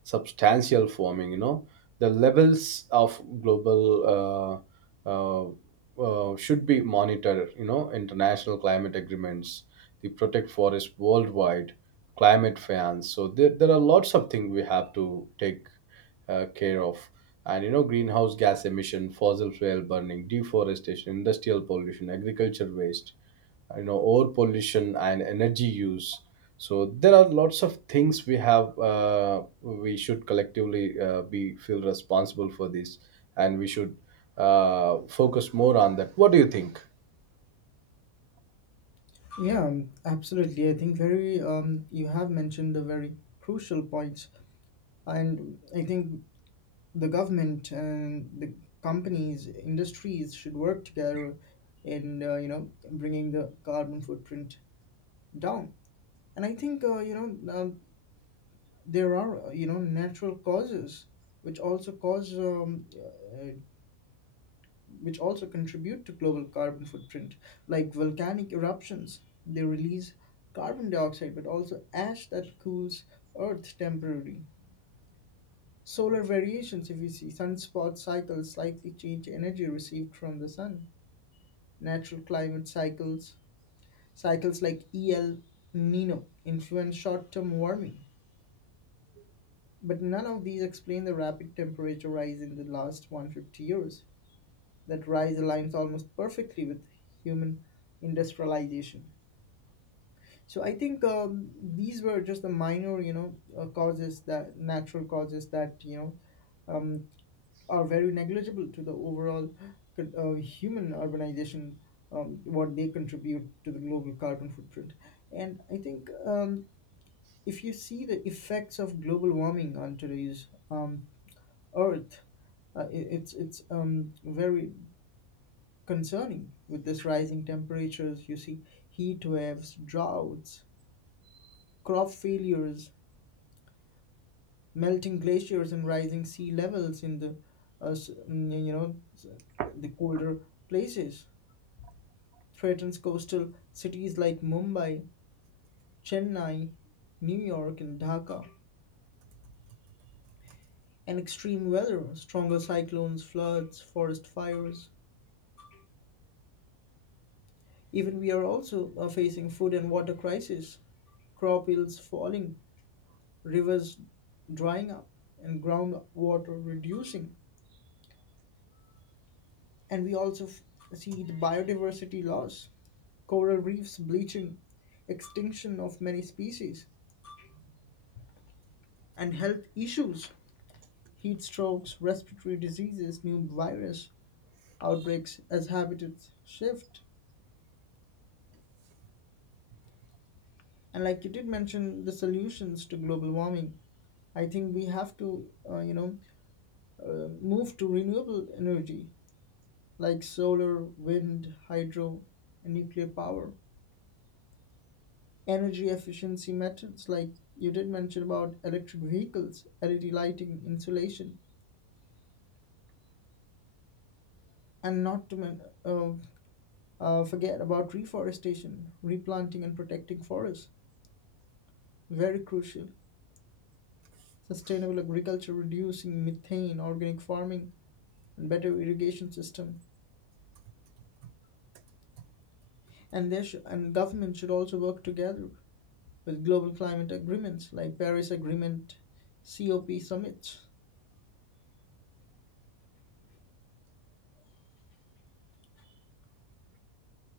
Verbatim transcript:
substantial forming. You know, the levels of global uh, uh, uh, should be monitored. You know, international climate agreements, the protect forest worldwide, climate fans. So there, there are lots of things we have to take uh, care of. And you know, greenhouse gas emission, fossil fuel burning, deforestation, industrial pollution, agriculture waste, you know, air pollution and energy use. So there are lots of things we have, uh, we should collectively uh, be feel responsible for this, and we should uh, focus more on that. What do you think? Yeah, um, absolutely. I think very um, you have mentioned the very crucial points, and I think the government and the companies, industries should work together in uh, you know bringing the carbon footprint down. And I think uh, you know um, there are uh, you know natural causes which also cause um, uh, which also contribute to global carbon footprint, like volcanic eruptions. They release carbon dioxide, but also ash that cools Earth temporarily. Solar variations, if you see, sunspot cycles slightly change energy received from the sun. Natural climate cycles, cycles like El Nino, influence short term warming. But none of these explain the rapid temperature rise in the last one hundred fifty years. That rise aligns almost perfectly with human industrialization. So I think um, these were just the minor, you know, uh, causes that natural causes that you know um, are very negligible to the overall uh, human urbanization. Um, what they contribute to the global carbon footprint, and I think um, if you see the effects of global warming on today's um, Earth, uh, it, it's it's um, very concerning with this rising temperatures. You see heat waves, droughts, crop failures, melting glaciers, and rising sea levels in the uh, s- mm, you know s- the colder places threatens coastal cities like Mumbai, Chennai, New York, and Dhaka. And extreme weather, stronger cyclones, floods, forest fires. Even we are also uh, facing food and water crisis, crop yields falling, rivers drying up, and groundwater reducing. And we also f- see the biodiversity loss, coral reefs bleaching, extinction of many species, and health issues, heat strokes, respiratory diseases, new virus outbreaks as habitats shift. And like you did mention the solutions to global warming, I think we have to, uh, you know, uh, move to renewable energy like solar, wind, hydro, and nuclear power. Energy efficiency methods like you did mention about electric vehicles, L E D lighting, insulation, and not to men- uh, uh, forget about reforestation, replanting and protecting forests. Very crucial. Sustainable agriculture, reducing methane, organic farming, and better irrigation system. And there sh- and government should also work together with global climate agreements like Paris Agreement, C O P summits.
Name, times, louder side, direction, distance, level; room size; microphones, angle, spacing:
voice 1, 0.1-1.6 2.0-4.6 5.1-5.5 6.0-9.6 10.0-11.7 12.2-15.6 16.3-17.1 17.5-23.0 23.7-26.2 26.6-33.0 33.4-33.9 34.4-36.7 139.6-139.7, right 9 dB, 75° right, 1.1 m, -24 dB
voice 2, 39.3-43.2 43.4-44.3 45.1-46.2 46.9-48.5 48.8-51.3 51.8-54.5 55.3-55.7 56.4-57.8 58.9-61.0 61.4-63.6 64.9-69.2 69.5-70.1 70.5-73.0 73.3-74.4 75.9-80.8 81.8-83.3 84.2-85.4 85.7-88.0 89.8-94.0 94.9-96.8 97.2-97.6 98.0-99.0 100.3-106.1 106.7-107.0 107.7-109.7 110.0-111.7 112.1-116.6 117.5-120.4 120.7-121.0 121.7-122.2 122.7-124.9 125.9-128.6 129.0-130.6 131.8-132.9 134.7-137.4 137.8-139.4 139.7-140.4 140.7-141.2 142.6-145.1 146.0-146.7 147.2-148.5 151.1-154.9 155.6-155.8 157.9-160.8 161.4-162.6 163.4-164.0 164.5-165.0 165.4-167.3 169.9-170.6 170.9-172.7 173.3-174.5 175.1-176.8 177.2-177.5 179.2-180.4 181.2-184.1 184.8-186.1 186.5-186.8 190.9-193.7 194.3-196.2 197.0-199.1 200.0-202.2 202.6-203.5 205.5-207.3 207.6-211.3 214.8-216.3 217.0-220.7 222.1-222.9 224.5-227.7 228.4-229.8 232.9-235.5 236.3-238.8 239.5-240.6, left 7 dB, 60° left, 0.9 m, -32 dB
3.3 x 3.1 x 4.5 m
omnidirectional pair, 1.5 m